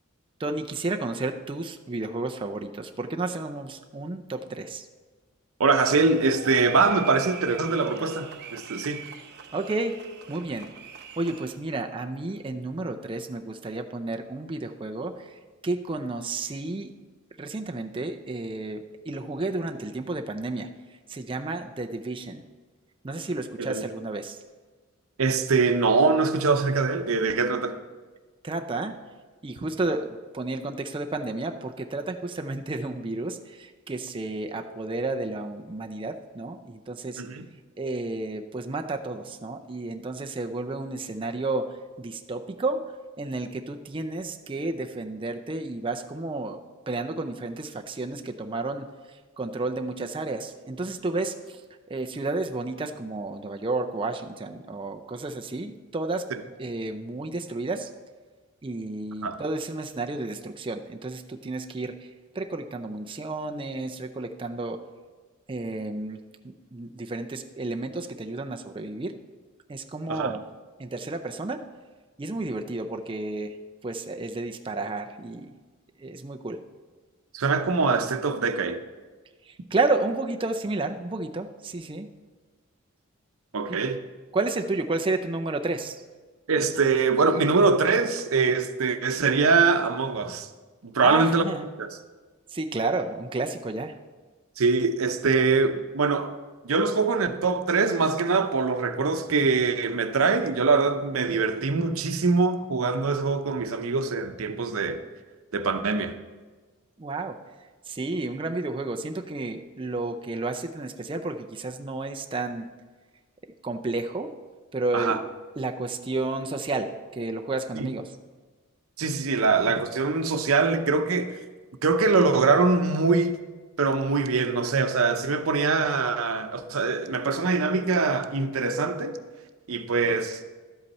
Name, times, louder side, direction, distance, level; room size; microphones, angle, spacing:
voice 1, 0.4-4.9 9.5-10.0 10.3-10.7 11.2-15.3 15.6-16.9 17.4-20.7 21.1-22.4 23.0-24.4 28.4-29.0 29.4-37.2 37.8-46.6 46.9-48.9 49.4-51.6 51.9-56.3 56.6-57.9 58.6-62.1 62.3-64.8 65.5-66.2 66.7-69.1 69.7-70.4 70.8-71.6 72.2-73.5 73.8-75.5 76.0-76.6 79.4-82.1 83.7-83.8 84.3-86.0 91.0-91.7 92.5-93.9 107.0-107.4 107.9-112.6 113.6-114.3 114.7-115.2 115.6-118.2, right 2 dB, 25° right, 0.5 m, -31 dB
voice 2, 5.6-9.1 23.6-23.8 25.2-27.8 37.2-37.5 56.3-56.4 59.2-59.4 70.1-70.4 77.3-78.8 83.5-84.0 86.5-90.5 90.8-91.5 91.8-92.0 94.6-96.3 96.6-105.0 105.5-106.2 114.9-115.2 117.8-117.9 119.0-121.3 121.8-123.4 123.8-129.2 129.7-130.4, right 4 dB, 90° right, 0.7 m, -23 dB
sound 1, 5.7-11.6, right 5 dB, 50° right, 0.8 m, -42 dB
12.0 x 8.1 x 4.2 m
head